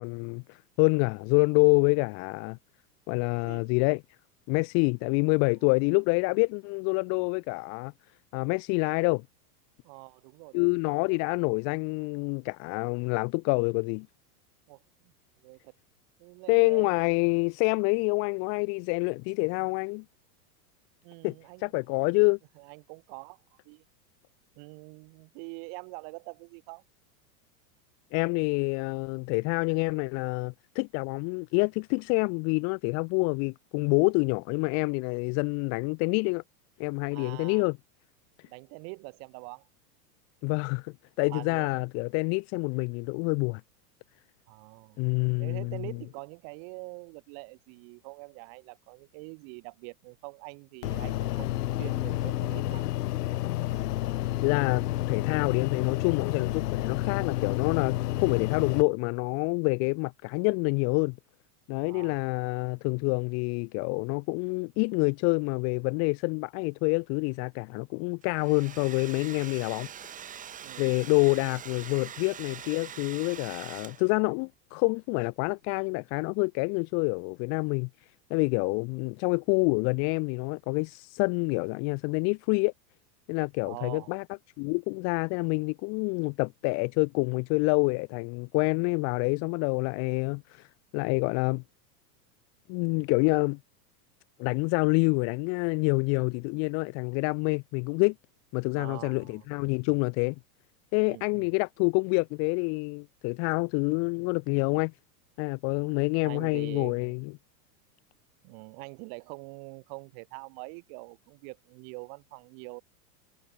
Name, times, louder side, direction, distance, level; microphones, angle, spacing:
voice 1, 0.0-2.6 3.1-4.0 4.5-7.9 8.3-9.2 10.5-14.1 16.5-20.0 21.2-22.4 28.1-36.4 36.8-37.8 40.4-43.6 45.0-46.0 54.4-61.2 61.7-69.9 70.8-77.9 78.3-82.7 83.3-84.2 84.6-90.7 90.9-91.6 92.7-93.6 94.4-98.1 98.5-100.4 100.9-104.9 105.4-107.3, left 34 dB, 35° left, 0.6 m, -27 dB
voice 2, 9.8-10.7 14.7-14.8 15.4-15.7 16.2-16.9 21.0-21.7 22.6-23.4 23.7-23.8 24.6-26.8 37.1-37.7 38.4-39.6 41.2-41.8 44.5-45.0 45.4-52.9 61.8-62.2 70.6-71.0 83.6-84.1 98.8-99.4 101.1-101.5 106.2-107.1 108.4-112.8, right 40 dB or more, 50° right, 5.6 m, -44 dB
sound 1, 50.8-58.8, left 15 dB, 80° left, 2.0 m, -30 dB
Domestic sounds home sounds, 68.2-74.3, right 8 dB, 15° right, 1.2 m, -44 dB
supercardioid pair, 145°, 47 cm